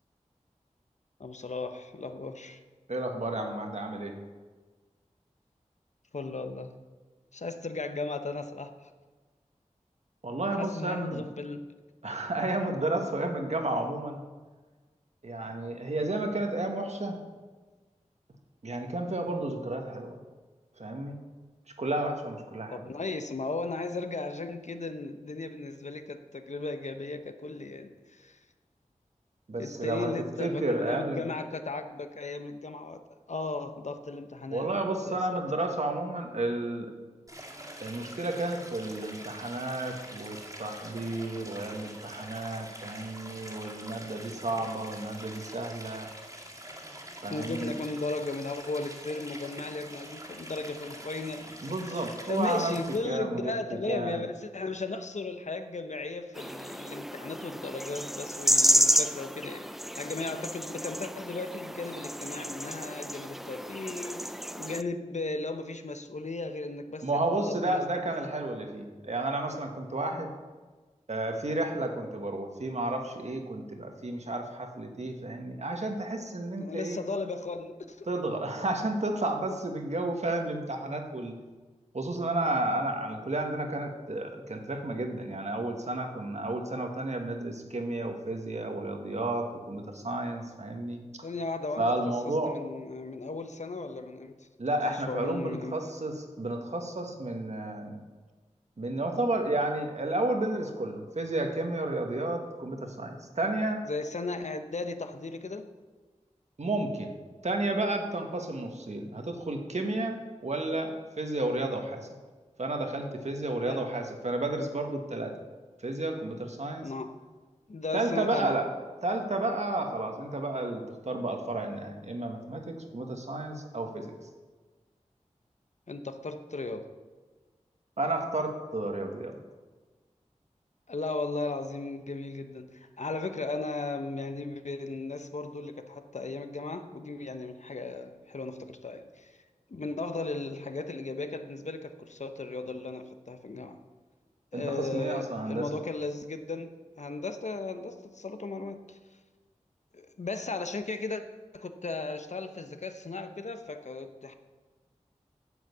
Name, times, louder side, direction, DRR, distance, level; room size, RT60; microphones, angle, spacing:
voice 1, 1.2-2.6 6.1-6.8 7.3-8.9 10.6-11.7 22.7-28.4 29.6-33.0 33.3-34.7 35.1-35.4 47.3-51.5 51.8-67.1 67.4-67.8 70.1-70.3 76.6-78.1 91.2-94.5 94.9-95.8 103.8-105.7 113.7-113.9 116.8-117.1 117.7-118.6 125.9-126.9 130.9-139.4 139.7-143.8 144.5-149.0 149.9-151.2 151.5-154.3, left 3 dB, 65° left, 8 dB, 0.9 m, -36 dB
voice 2, 2.9-4.2 10.2-11.2 12.0-14.2 15.2-17.2 18.6-20.2 20.8-21.2 21.8-22.8 29.5-30.1 30.4-31.2 34.5-36.9 37.8-46.1 47.2-47.7 51.6-52.8 53.0-54.3 67.0-70.3 71.1-77.0 78.1-81.3 81.9-91.0 91.7-92.6 94.6-98.0 98.8-103.8 106.6-107.2 107.4-112.1 112.6-115.3 115.8-116.9 117.9-118.7 119.0-124.1 128.0-129.4 144.5-145.7, right 2 dB, 60° right, 3 dB, 1.6 m, -32 dB
Stream, 37.3-53.0, right 1 dB, 25° right, 2.3 m, -45 dB
sound 1, 56.4-64.8, equal, ahead, 0.4 m, -30 dB
9.7 x 7.8 x 6.7 m, 1.3 s
wide cardioid pair, 55°, 13 cm